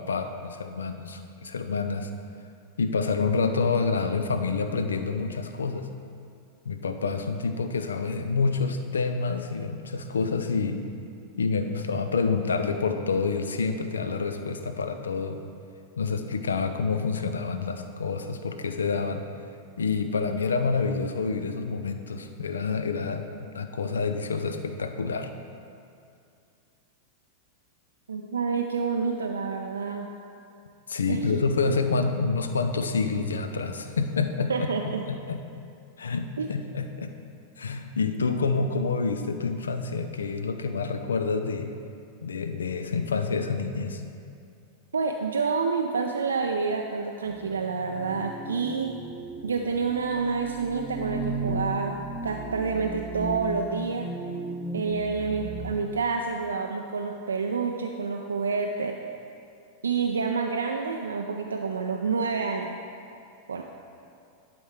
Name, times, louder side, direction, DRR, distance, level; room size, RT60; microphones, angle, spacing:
voice 1, 0.0-2.1 2.8-5.9 6.7-10.8 11.4-15.4 16.0-19.2 19.8-23.3 23.5-25.3 30.9-35.4 36.0-37.1 37.6-41.7 42.2-44.0, left 4 dB, 70° left, 8 dB, 0.5 m, -28 dB
voice 2, 28.1-30.1 31.1-31.4 31.7-31.8 34.5-35.0 36.4-36.5 44.9-48.9 49.4-52.0 52.2-54.1 54.7-59.0 59.8-62.8 63.5-63.6, right 5 dB, 70° right, 2 dB, 0.3 m, -28 dB
sound 1, 47.3-55.7, right 2 dB, 20° right, 0.8 m, -35 dB
11.0 x 4.3 x 4.5 m, 2.5 s
figure-of-eight pair, 90°, 0 cm